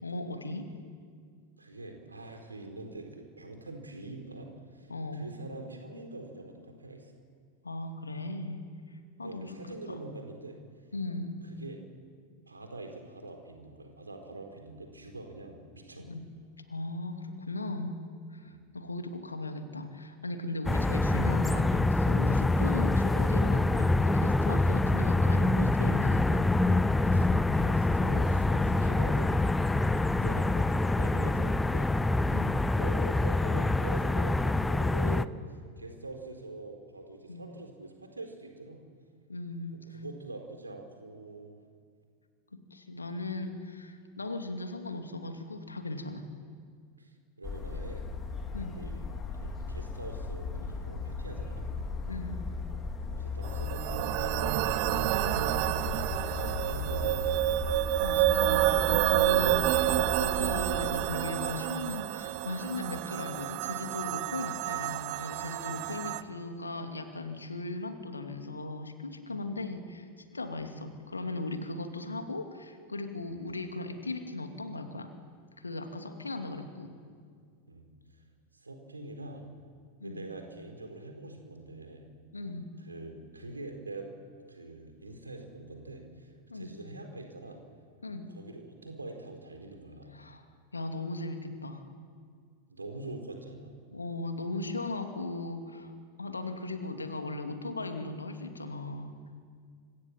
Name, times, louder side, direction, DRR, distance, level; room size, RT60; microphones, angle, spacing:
voice 1, 0.0-0.7 4.9-5.3 7.6-8.6 8.9-9.6 9.9-10.0 10.9-11.4 16.0-16.3 16.7-18.0 18.3-26.5 32.3-32.6 35.0-35.2 37.3-37.5 39.3-40.0 42.5-46.2 48.5-48.7 52.1-52.5 55.3-55.5 58.0-75.1 75.6-76.9 80.0-80.3 82.3-82.8 86.5-86.8 88.0-88.3 90.1-90.4 90.7-91.9 93.9-99.2, left 2 dB, 80° left, 6 dB, 2.6 m, -38 dB
voice 2, 1.6-7.1 9.2-10.6 11.6-11.8 12.5-16.1 18.4-18.6 27.1-31.9 32.7-35.3 35.8-38.8 39.7-41.6 47.0-48.0 48.7-49.0 49.4-51.7 53.1-54.6 55.3-57.4 64.3-64.5 65.7-65.9 69.4-69.6 70.4-70.6 73.1-73.3 77.7-77.9 78.5-79.5 80.0-82.0 82.8-84.1 84.4-87.6 88.3-90.2 92.7-93.7, right 2 dB, 80° right, 5 dB, 4.2 m, -44 dB
sound 1, 20.6-35.2, left 2 dB, 10° left, 0.8 m, -26 dB
sound 2, 47.4-60.9, left 4 dB, 25° left, 3.2 m, -37 dB
sound 3, 53.4-66.2, right 15 dB, 45° right, 1.1 m, -29 dB
30.0 x 26.5 x 7.3 m, 2.1 s
figure-of-eight pair, 90°, 0 cm